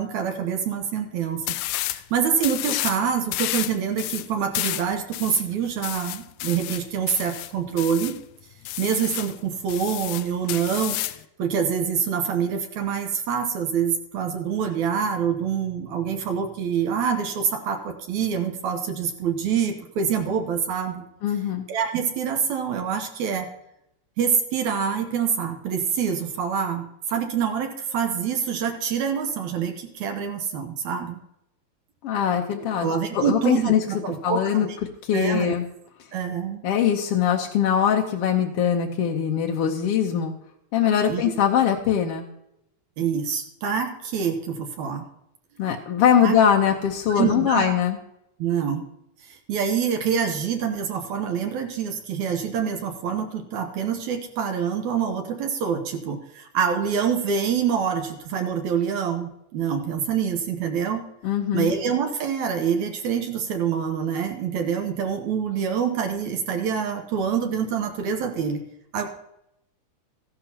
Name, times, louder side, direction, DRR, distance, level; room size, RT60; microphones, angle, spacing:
voice 1, 0.0-1.5 1.7-8.1 8.8-11.0 11.4-21.0 21.7-23.5 24.2-31.2 32.8-34.8 35.1-35.5 36.1-36.6 41.1-41.2 43.0-45.1 46.2-46.4 47.1-47.7 48.4-48.8 49.2-61.0 61.5-68.6 68.9-69.1, right 7 dB, 75° right, 4 dB, 2.3 m, -26 dB
sound 1, 1.5-2.0 2.4-3.0 3.3-8.2 8.7-9.3 9.7-11.2, left 16 dB, 90° left, 2.0 m, -30 dB
voice 2, 21.2-21.6 32.0-32.9 33.1-33.8 34.2-35.6 36.6-40.3 40.7-42.3 45.6-48.0 61.2-61.7, left 8 dB, 70° left, 1 dB, 1.5 m, -22 dB
14.5 x 11.5 x 2.8 m, 0.80 s
omnidirectional pair, 3.4 m